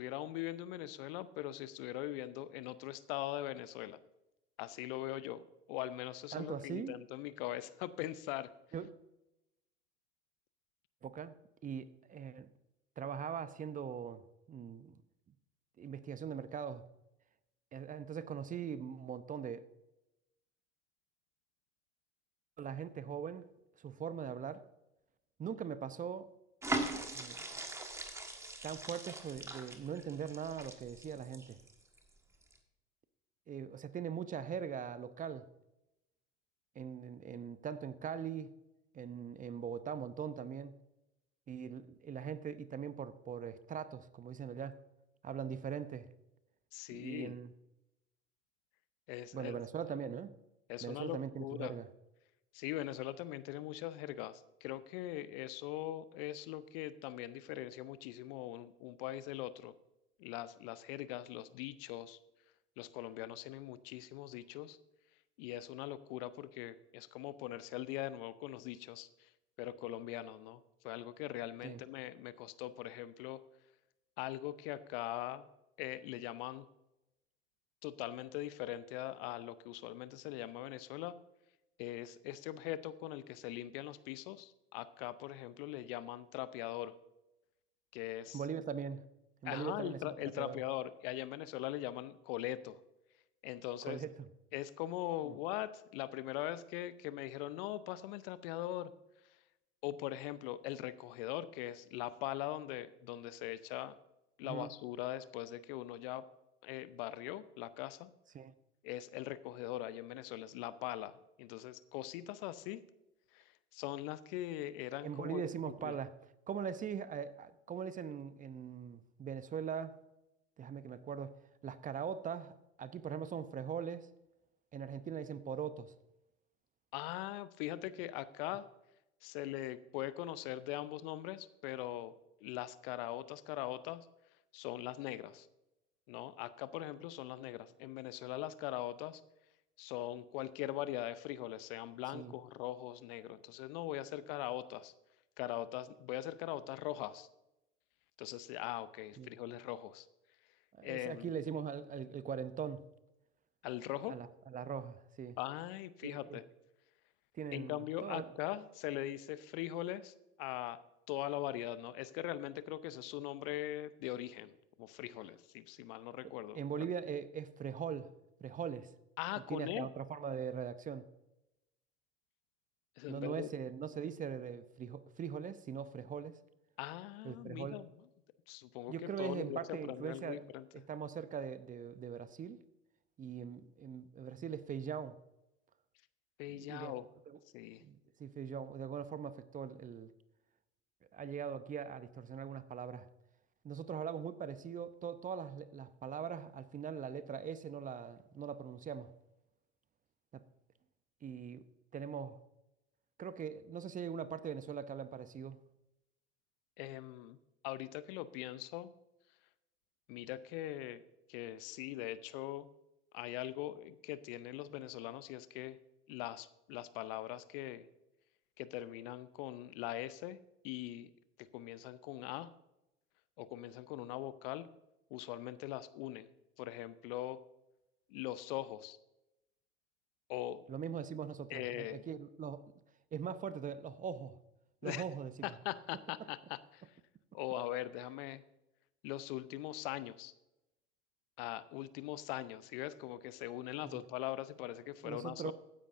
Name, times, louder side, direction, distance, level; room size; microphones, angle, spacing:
voice 1, 0.0-4.0 4.6-5.4 5.7-8.5 46.7-47.3 49.1-49.6 50.7-51.8 52.5-59.7 60.2-62.2 62.8-64.8 65.4-69.3 69.6-73.4 74.2-75.5 75.8-76.7 77.8-81.2 81.8-86.9 87.9-88.4 89.4-92.8 93.4-94.0 94.5-98.9 99.8-103.9 104.4-106.2 106.6-108.1 108.8-112.8 113.3-113.4 113.7-115.5 115.8-116.0 126.9-128.7 129.2-134.1 134.5-135.5 136.1-139.2 139.8-144.9 145.4-147.3 148.2-150.1 150.8-151.3 153.6-154.2 155.4-156.4 157.5-160.8 161.1-166.9 169.2-169.9 173.0-173.5 176.8-177.9 178.5-180.7 186.4-187.1 187.5-187.8 206.8-207.4 207.6-208.9 210.1-211.0 211.3-212.7 213.1-215.8 216.1-217.9 218.6-220.4 220.6-221.1 221.4-222.5 223.4-224.7 225.1-226.3 226.6-227.4 228.1-229.0 230.3-230.7 231.5-232.0 234.8-235.0 235.4-236.8 237.3-238.4 239.0-240.3 241.4-245.5, left 14 dB, 60° left, 0.7 m, -41 dB
voice 2, 6.3-7.0 8.7-8.9 11.0-11.4 11.6-12.5 13.0-14.2 14.5-15.0 15.8-16.8 17.7-19.6 22.6-23.5 23.8-24.6 25.4-26.3 27.1-27.4 28.6-31.6 33.5-35.5 36.8-38.5 38.9-40.7 41.5-44.8 45.2-46.1 46.9-47.5 49.3-50.4 50.8-51.9 71.6-71.8 88.3-89.0 89.4-90.0 90.4-90.6 93.9-94.1 95.2-95.3 104.4-104.7 108.3-108.5 115.0-116.1 116.5-119.9 120.6-121.4 121.6-124.1 124.7-125.9 142.1-142.3 149.2-149.3 150.7-152.8 154.1-155.4 156.0-156.4 157.3-158.3 166.6-168.1 168.4-168.9 169.5-171.0 173.1-176.4 177.2-177.8 178.9-180.5 180.9-182.6 183.2-185.2 186.5-186.9 187.3-187.4 187.8-190.1 191.1-193.1 193.6-199.1 200.3-200.4 201.2-201.6 201.9-202.4 203.2-205.6 230.7-232.6 233.1-234.4 234.8-235.5 243.8-244.0 245.0-245.5, right 7 dB, 25° right, 0.6 m, -41 dB
sound 1, 26.6-32.0 32.4-32.6, right 2 dB, 10° right, 1.5 m, -41 dB
15.0 x 10.0 x 2.6 m
hypercardioid pair, 80°, 33 cm